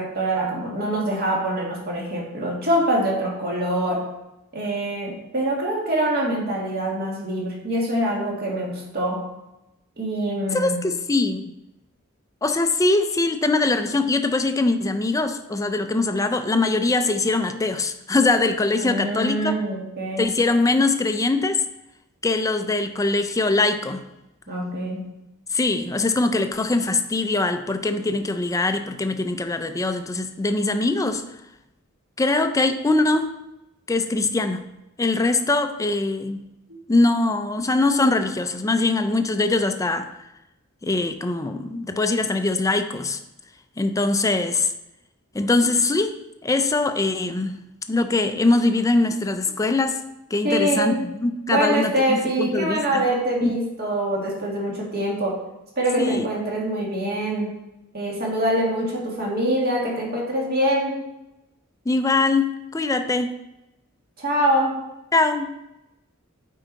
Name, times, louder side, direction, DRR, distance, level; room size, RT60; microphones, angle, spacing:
voice 1, 0.0-4.1 4.5-9.2 10.0-10.8 18.8-20.3 24.5-25.1 50.4-51.0 51.5-55.4 55.8-57.6 57.9-61.0 64.2-64.8, right 1 dB, 50° right, -2 dB, 1.9 m, -24 dB
voice 2, 10.5-11.5 12.4-19.6 20.2-21.6 22.2-24.1 25.5-31.2 32.2-33.3 33.9-34.7 35.0-36.4 36.9-40.1 40.8-43.2 43.8-44.7 45.3-46.2 46.4-47.6 47.9-50.0 50.3-53.0 53.4-53.6 56.0-56.3 61.9-63.4 65.1-65.5, left 2 dB, 15° left, 8 dB, 0.4 m, -22 dB
7.9 x 4.6 x 4.0 m, 0.93 s
head